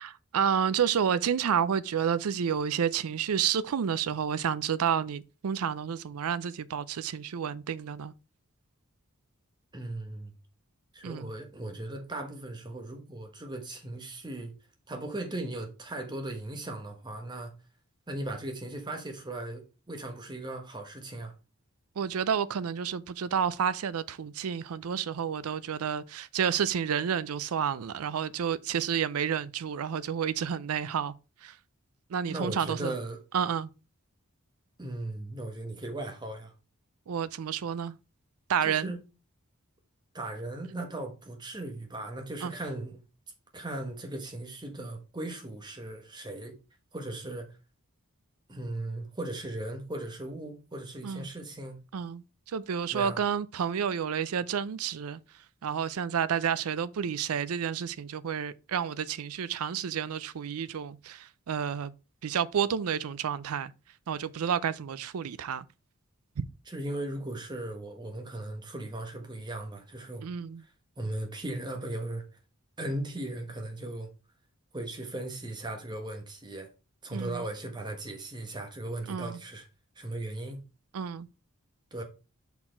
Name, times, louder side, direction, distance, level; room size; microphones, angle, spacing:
voice 1, 0.0-8.1 11.0-11.3 22.0-31.1 31.4-31.5 32.1-33.0 33.3-33.7 37.1-37.9 38.5-38.9 42.4-42.5 51.0-51.3 51.9-52.2 52.5-55.2 55.6-61.9 62.2-63.7 64.1-65.6 66.4-66.5 70.2-70.6 77.1-77.4 79.1-79.4 80.9-81.3, right 7 dB, 80° right, 0.4 m, -30 dB
voice 2, 9.7-10.3 10.9-14.5 14.9-17.5 18.1-21.3 32.3-33.2 34.8-36.5 38.6-39.0 40.1-43.0 43.5-46.5 46.9-47.5 48.5-51.8 52.9-53.2 66.7-70.3 71.0-72.2 72.8-74.1 74.7-76.7 77.0-79.7 80.0-80.7 81.9-82.0, right 1 dB, 20° right, 1.2 m, -37 dB
5.9 x 4.3 x 4.4 m
head